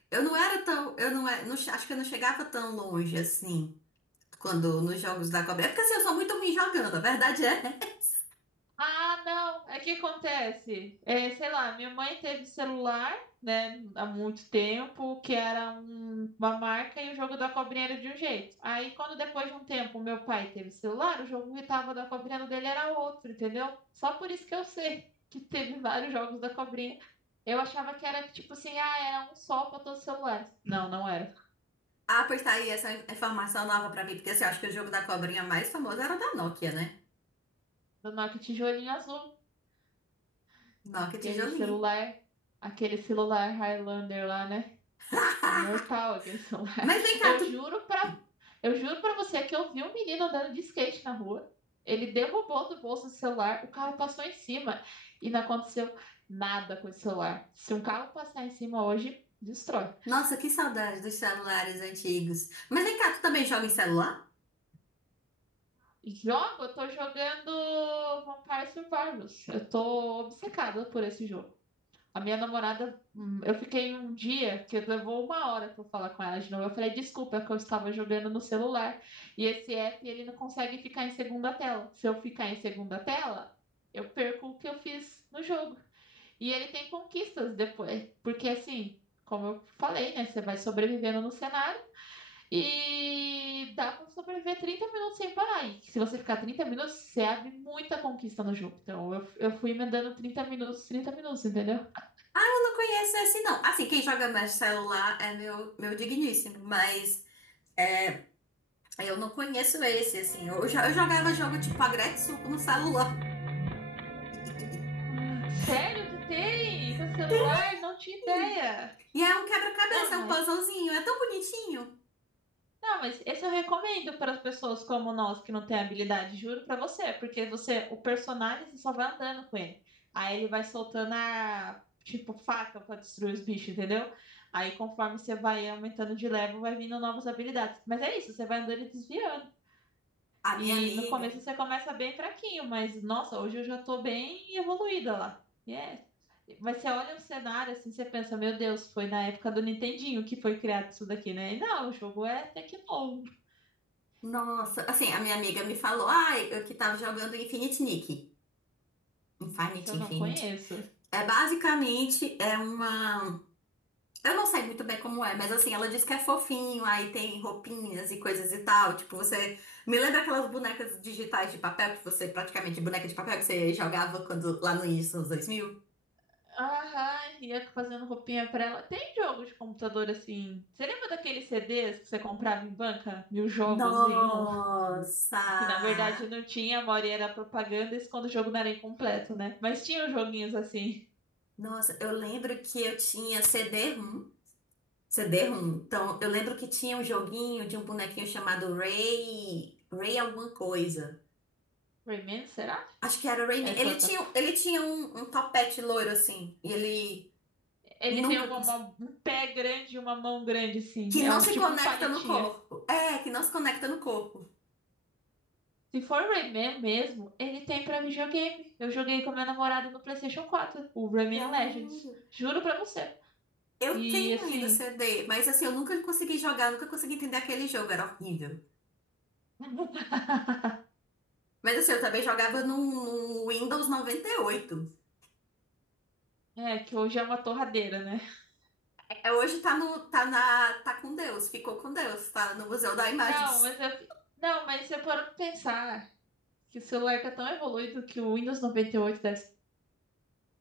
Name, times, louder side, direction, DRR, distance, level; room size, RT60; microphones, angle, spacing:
voice 1, 0.1-3.7 4.4-7.9 32.1-36.9 40.8-41.8 45.0-45.8 46.8-47.5 60.1-64.2 102.3-107.2 107.8-108.2 109.0-113.2 114.7-114.8 115.6-115.8 117.3-117.8 118.2-118.5 119.1-121.9 140.4-141.3 154.2-158.2 159.4-160.8 161.1-163.4 164.2-175.7 183.7-186.2 191.6-194.2 195.1-201.1 203.0-207.2 208.1-208.7 211.1-214.4 221.3-222.1 223.8-228.6 231.6-234.9 239.2-243.5, equal, 15° left, 1 dB, 1.7 m, -30 dB
voice 2, 8.8-23.7 24.0-25.0 25.3-26.9 27.5-31.3 38.0-39.3 41.2-42.1 42.6-44.7 45.5-48.1 48.4-51.4 51.9-59.1 59.4-60.1 66.0-71.5 72.1-83.4 83.9-85.8 86.0-88.9 89.3-93.9 94.3-101.8 114.6-114.8 115.1-118.9 119.9-120.3 122.8-129.7 130.1-131.7 132.1-132.2 132.5-139.5 140.6-145.3 145.7-146.0 146.6-153.3 159.9-160.8 176.5-184.5 185.6-191.0 202.1-202.8 203.6-203.9 208.0-212.5 215.9-218.5 218.8-222.0 222.3-223.1 223.9-224.8 229.6-230.7 236.6-238.4 243.3-244.0 244.4-246.1 246.7-249.4, right 1 dB, 20° right, 0 dB, 1.3 m, -34 dB
sound 1, 109.9-117.6, right 1 dB, 55° right, 2.5 m, -37 dB
11.0 x 8.9 x 2.6 m, 0.32 s
head